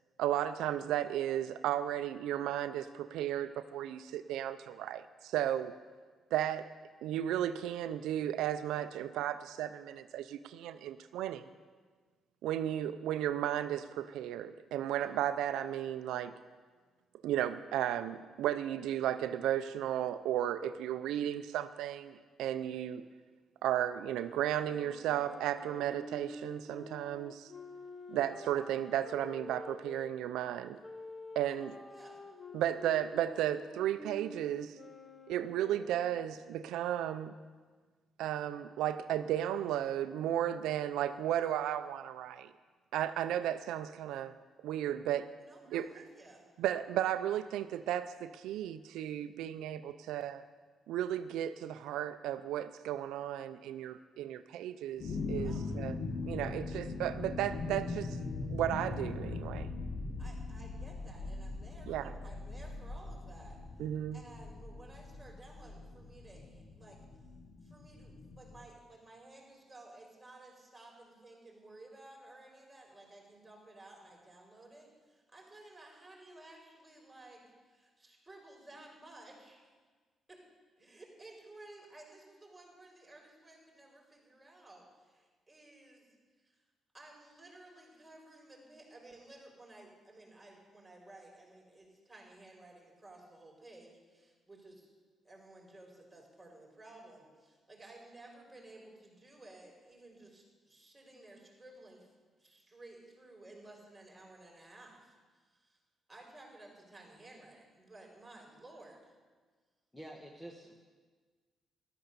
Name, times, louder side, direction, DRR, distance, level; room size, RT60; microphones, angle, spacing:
voice 1, 0.2-5.7 6.3-6.7 7.0-11.5 12.4-16.3 17.2-23.0 23.6-27.5 28.1-30.8 31.4-31.7 32.5-34.7 35.3-37.3 38.2-42.5 42.9-44.4 44.6-45.3 45.7-46.0 46.6-50.4 50.9-56.0 56.3-58.2 58.5-59.7 61.9-62.1 63.8-64.2, right 11 dB, 90° right, 11 dB, 0.5 m, -34 dB
sound 1, 24.3-30.1 30.8-36.3, left 2 dB, 30° left, 1.5 m, -49 dB
voice 2, 31.9-32.3 45.4-46.5 55.4-55.6 60.2-63.6 64.1-67.0 67.6-79.7 80.3-80.4 80.8-86.1 86.4-86.5 86.9-94.9 95.2-102.1 102.4-105.8 106.1-109.1, right 2 dB, 15° right, -1 dB, 5.0 m, -55 dB
sound 2, 55.0-68.6, left 3 dB, 55° left, 1.7 m, -41 dB
voice 3, 109.9-110.8, right 1 dB, 5° left, 1 dB, 1.4 m, -48 dB
13.5 x 11.5 x 6.8 m, 1.5 s
cardioid pair, 90°, 0 cm